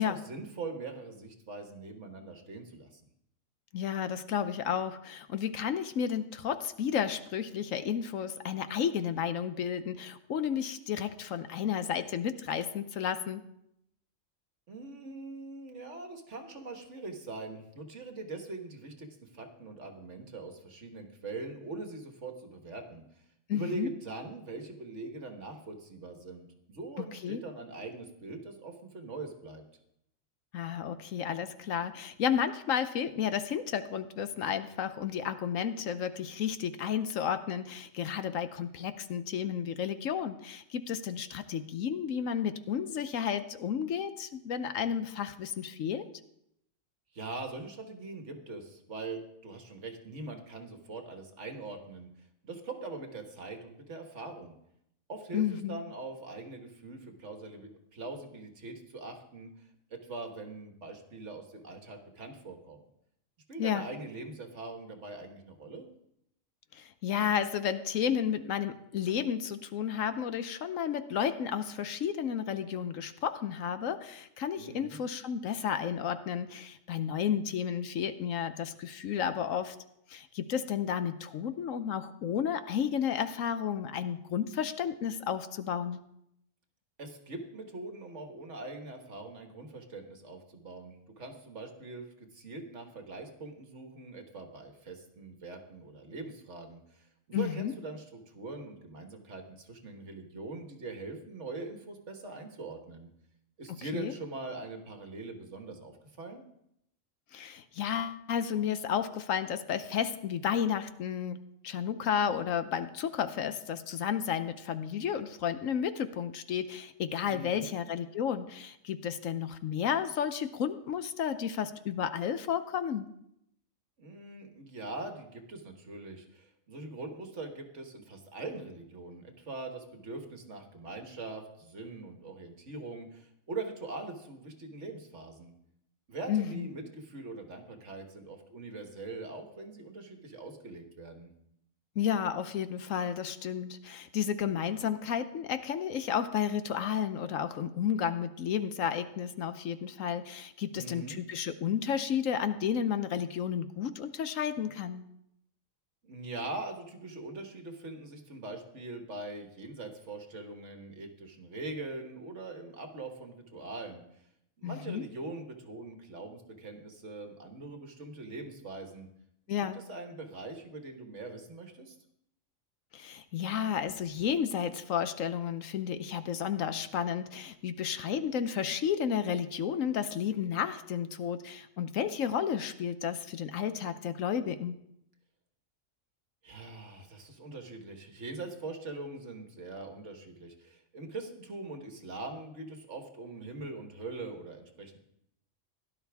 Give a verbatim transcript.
Ist auch Ja. sinnvoll, mehrere Sichtweisen nebeneinander stehen zu lassen. Ja, das glaube ich auch. Und wie kann ich mir denn trotz widersprüchlicher Infos eine eigene Meinung bilden, ohne mich direkt von einer Seite mitreißen zu lassen? Hm, ja, das kann schon mal schwierig sein. Notiere dir deswegen die wichtigsten Fakten und Argumente aus verschiedenen Quellen, ohne sie sofort zu bewerten. Überlege Mhm. dann, welche Belege dann nachvollziehbar sind. So entsteht dann Okay. ein eigenes Bild, das offen für Neues bleibt. Ah, okay, alles klar. Ja, manchmal fehlt mir das Hintergrundwissen einfach, um die Argumente wirklich richtig einzuordnen, gerade bei komplexen Themen wie Religion. Gibt es denn Strategien, wie man mit Unsicherheit umgeht, wenn einem Fachwissen fehlt? Ja, solche Strategien gibt es, weil du hast schon recht, niemand kann sofort alles einordnen. Das kommt aber mit der Zeit und mit der Erfahrung. Oft hilft es dann, Mhm. auf eigene Gefühl für Plausali- Plausibilität zu achten, etwa wenn Beispiele aus dem Alltag bekannt vorkommen. Spielt deine Ja. eigene Lebenserfahrung dabei eigentlich eine Rolle? Ja, also wenn Themen mit meinem Leben zu tun haben oder ich schon mal mit Leuten aus verschiedenen Religionen gesprochen habe, kann ich Mhm. Infos schon besser einordnen. Bei neuen Themen fehlt mir das Gefühl aber oft. Gibt es denn da Methoden, um auch ohne eigene Erfahrung ein Grundverständnis aufzubauen? Es gibt Methoden, um auch ohne eigene Erfahrung ein Grundverständnis aufzubauen. Du kannst zum Beispiel gezielt nach Vergleichspunkten suchen, etwa bei festen Werten oder Lebensfragen. So erkennst du Mhm. dann Strukturen und Gemeinsamkeiten zwischen den Religionen, die dir helfen, neue Infos besser einzuordnen. Ist dir denn Okay. schon mal eine Parallele besonders aufgefallen? Ja, also mir ist aufgefallen, dass bei Festen wie Weihnachten, Chanukka oder beim Zuckerfest das Zusammensein mit Familie und Freunden im Mittelpunkt steht, egal Mhm. welcher Religion. Gibt es denn noch mehr solche Grundmuster, die fast überall vorkommen? Hm, ja, die gibt es natürlich. Solche Grundmuster gibt es in fast allen Religionen, etwa das Bedürfnis nach Gemeinschaft, Sinn und Orientierung oder Rituale zu wichtigen Lebensphasen. Werte wie Mhm. Mitgefühl oder Dankbarkeit sind oft universell, auch wenn sie unterschiedlich ausgelegt werden. Ja, auf jeden Fall, das stimmt. Diese Gemeinsamkeiten erkenne ich auch bei Ritualen oder auch im Umgang mit Lebensereignissen auf jeden Fall. Gibt es denn Mhm. typische Unterschiede, an denen man Religionen gut unterscheiden kann? Ja, also typische Unterschiede finden sich zum Beispiel bei Jenseitsvorstellungen, ethischen Regeln oder im Ablauf von Ritualen. Manche Mhm. Religionen betonen Glaubensbekenntnisse, andere bestimmte Lebensweisen. Gibt es Ja. einen Bereich, über den du mehr wissen möchtest? Ja, also Jenseitsvorstellungen finde ich ja besonders spannend. Wie beschreiben denn verschiedene Religionen das Leben nach dem Tod und welche Rolle spielt das für den Alltag der Gläubigen? Ja, das ist unterschiedlich. Jenseitsvorstellungen sind sehr unterschiedlich. Im Christentum und Islam geht es oft um Himmel und Hölle oder entsprechend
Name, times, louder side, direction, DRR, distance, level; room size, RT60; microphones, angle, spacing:
voice 1, 0.0-2.9 14.7-23.0 23.5-29.6 47.1-52.1 52.4-54.5 55.1-62.8 63.5-65.9 74.6-75.0 87.0-103.1 103.6-105.9 106.2-106.4 117.2-117.7 124.0-135.5 136.1-141.3 150.7-151.2 156.0-164.0 164.6-169.1 169.5-171.9 186.4-195.0, right 3 dB, 60° right, 4 dB, 1.7 m, -42 dB
voice 2, 3.7-13.4 23.5-23.9 27.0-27.4 30.5-46.0 55.3-55.8 63.6-63.8 66.7-79.8 80.1-86.0 97.3-97.7 103.7-104.1 107.3-123.1 136.3-136.7 142.0-155.0 164.6-165.0 169.5-169.8 172.9-184.8, left 8 dB, 75° left, 11 dB, 1.1 m, -32 dB
17.0 x 11.5 x 3.5 m, 0.77 s
omnidirectional pair, 1.4 m